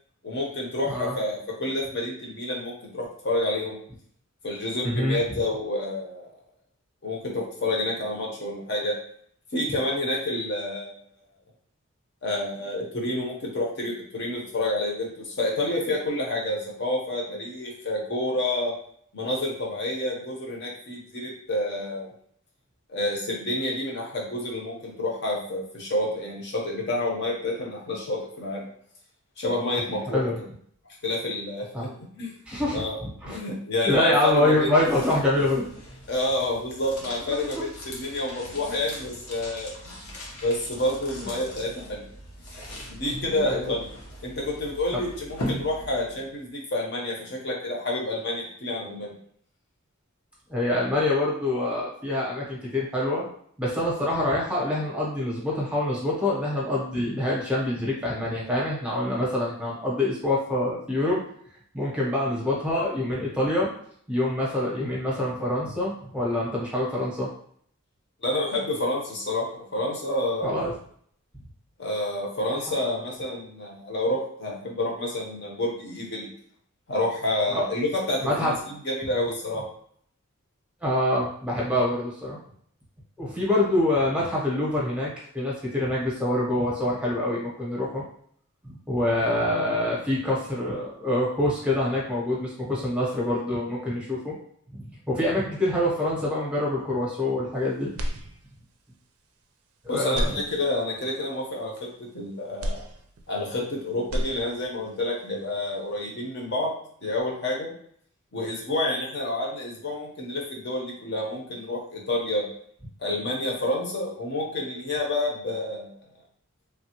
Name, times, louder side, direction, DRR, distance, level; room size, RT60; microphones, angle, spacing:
voice 1, 0.2-3.8 4.4-6.3 7.0-8.9 9.5-11.0 12.2-18.7 19.1-22.1 22.9-28.6 29.4-30.2 31.0-32.3 32.7-33.0 33.2-34.7 36.1-39.7 40.4-42.0 42.9-43.9 44.2-49.1 68.2-70.7 71.8-76.3 76.9-79.6 99.9-101.9 102.1-102.8 103.3-106.7 107.0-107.7 108.3-112.4 113.0-115.9, left 1 dB, 50° left, -2 dB, 0.8 m, -29 dB
voice 2, 4.8-5.4 30.1-30.4 31.7-31.9 32.5-33.4 33.8-35.7 41.2-41.3 43.4-43.8 44.9-45.0 50.5-53.3 53.6-61.2 61.7-63.7 64.1-67.3 70.4-70.7 77.5-77.6 78.2-78.5 80.8-82.4 83.2-88.0 88.6-94.4 94.7-97.9 99.8-100.4, left 1 dB, 5° right, -5 dB, 0.7 m, -26 dB
sound 1, 34.4-46.3, equal, 90° left, 0.9 m, -40 dB
sound 2, 97.9-98.8 99.3-99.4 100.0-101.1 102.6-103.7 104.0-104.9, equal, 90° right, 0.5 m, -32 dB
3.2 x 2.2 x 2.8 m, 0.63 s
head